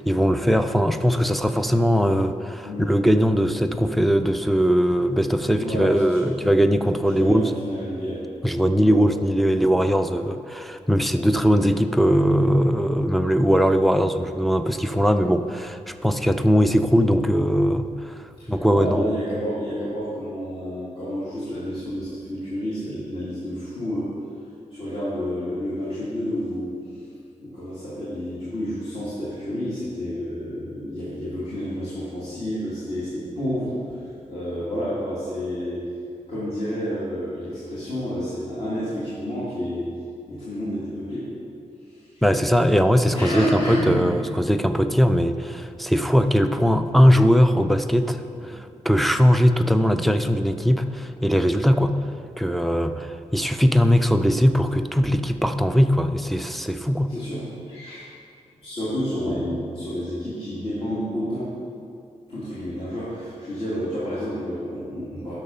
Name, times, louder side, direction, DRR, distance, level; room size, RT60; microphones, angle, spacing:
voice 1, 0.1-7.5 8.4-18.1 18.5-19.1 42.2-48.2 48.5-48.6 48.8-52.0 52.4-57.1, equal, ahead, 7 dB, 0.4 m, -20 dB
voice 2, 2.6-3.0 5.6-6.4 7.1-8.2 8.8-9.1 18.4-24.1 24.7-26.7 27.4-34.0 34.2-35.8 36.3-39.9 40.3-41.3 41.8-42.1 43.1-44.0 48.0-48.1 48.4-48.6 57.1-58.0 58.6-61.5 62.3-65.3, equal, 50° left, -11 dB, 2.6 m, -30 dB
10.5 x 6.4 x 5.5 m, 2.4 s
wide cardioid pair, 130°, 13 cm